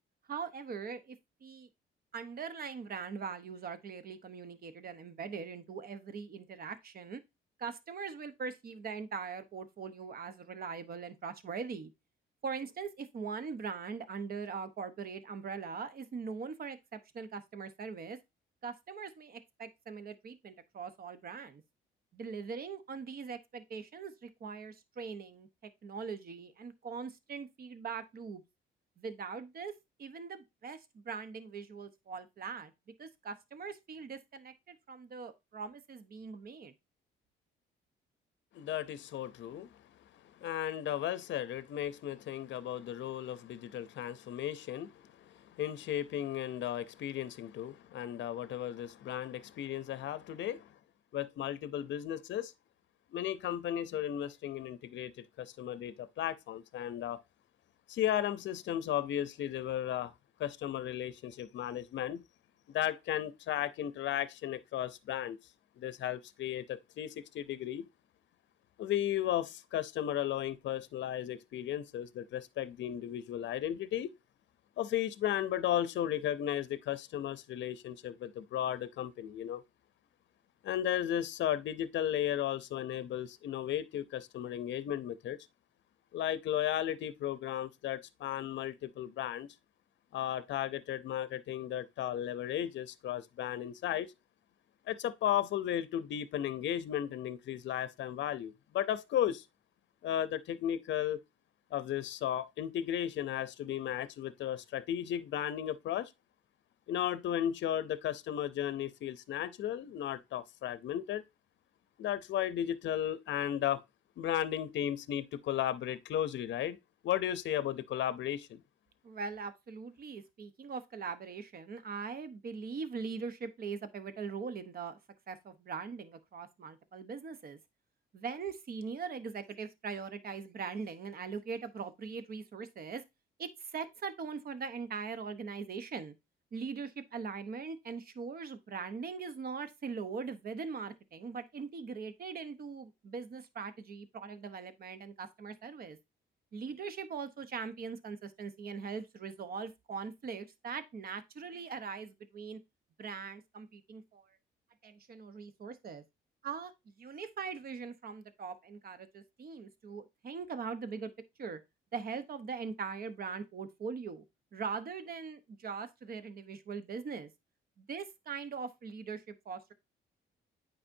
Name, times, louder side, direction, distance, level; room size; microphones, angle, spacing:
voice 1, 0.3-1.2 1.4-1.7 2.1-7.2 7.6-11.9 12.4-18.2 18.6-21.6 22.1-25.5 25.8-28.4 29.0-32.7 33.0-36.7 119.0-125.0 125.3-127.6 128.1-133.0 133.4-136.1 136.5-146.0 146.5-152.6 153.0-154.3 154.8-156.0 156.4-161.1 161.4-161.6 161.9-164.2 164.5-167.3 167.8-169.7, right 5 dB, 50° right, 0.9 m, -41 dB
voice 2, 38.5-39.7 40.4-50.7 51.1-52.5 53.1-55.1 55.4-57.2 57.9-60.1 60.4-62.2 62.7-65.4 65.8-67.8 68.8-74.1 74.8-79.6 80.6-85.4 86.1-89.5 90.1-94.1 94.9-99.4 100.0-101.2 101.7-106.1 106.9-111.2 112.0-113.8 114.2-116.8 117.0-118.6, left 11 dB, 65° left, 0.6 m, -35 dB
8.7 x 5.0 x 2.6 m
cardioid pair, 90°, 20 cm